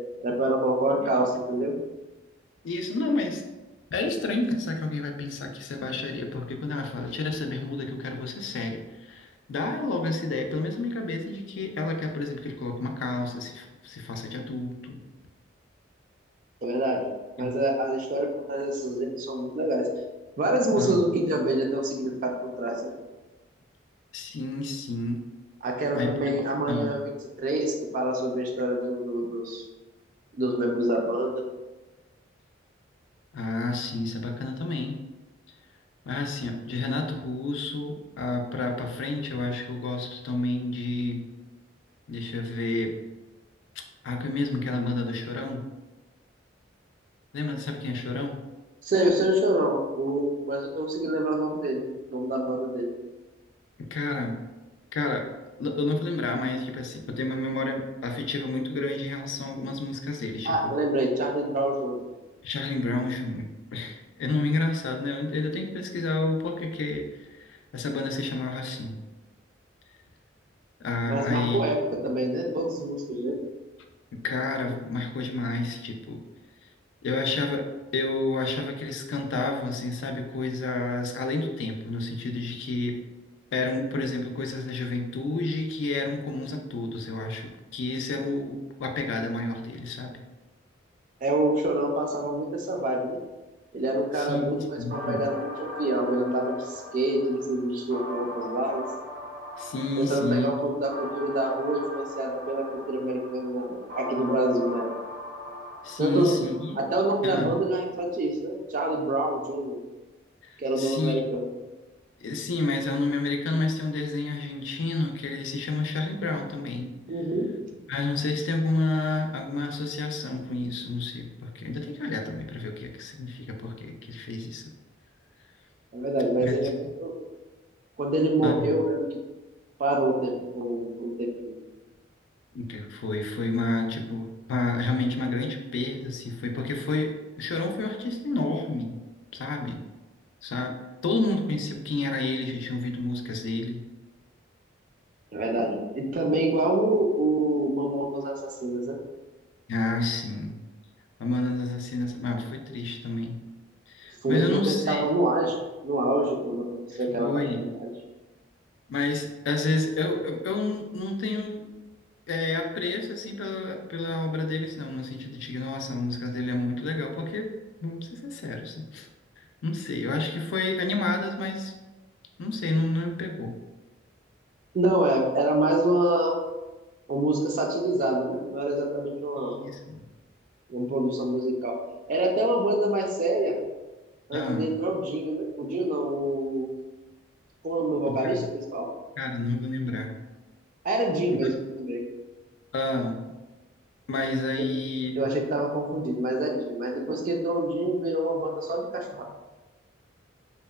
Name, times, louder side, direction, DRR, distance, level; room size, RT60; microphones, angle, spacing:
voice 1, 0.2-1.7 16.6-17.1 17.4-19.8 20.4-22.3 22.6-22.8 25.6-27.0 27.4-29.6 30.4-31.4 48.8-51.8 52.1-52.9 60.4-62.0 71.1-73.3 91.2-93.2 93.7-98.8 100.0-104.9 106.0-106.4 106.8-109.8 110.6-111.5 117.1-117.5 125.9-127.1 128.0-129.0 129.8-131.5 145.3-148.3 148.6-149.0 154.2-157.9 174.7-176.4 177.1-179.5 180.7-181.7 182.1-183.5 184.3-186.7 187.6-188.9 190.8-192.0 195.2-199.2, right 1 dB, 45° right, 2 dB, 0.3 m, -26 dB
voice 2, 2.6-3.4 3.9-15.0 17.4-17.5 20.8-21.0 24.1-25.2 25.9-26.4 26.7-27.0 33.3-35.0 36.1-41.3 42.1-42.9 44.0-45.7 47.3-48.4 53.8-54.4 54.9-55.3 55.6-60.7 62.4-69.0 70.8-71.6 74.1-76.2 77.0-83.0 83.5-90.2 94.1-95.3 99.6-100.5 105.8-106.8 107.2-107.5 110.4-111.2 112.2-116.9 117.9-124.7 126.4-126.7 128.4-128.7 132.5-139.0 139.3-139.8 140.4-140.8 141.0-143.9 149.7-150.6 151.2-153.4 153.9-155.0 156.9-157.6 158.9-161.6 162.3-167.5 167.8-169.1 169.4-171.7 172.4-173.6 179.4-180.0 184.3-184.7 188.1-188.5 189.2-190.2 191.3-191.6 192.7-193.3 194.1-195.3, left 2 dB, 80° left, 4 dB, 0.3 m, -30 dB
sound 1, 94.9-106.9, equal, 75° right, 0.7 m, -39 dB
2.8 x 2.1 x 2.2 m, 1.1 s
head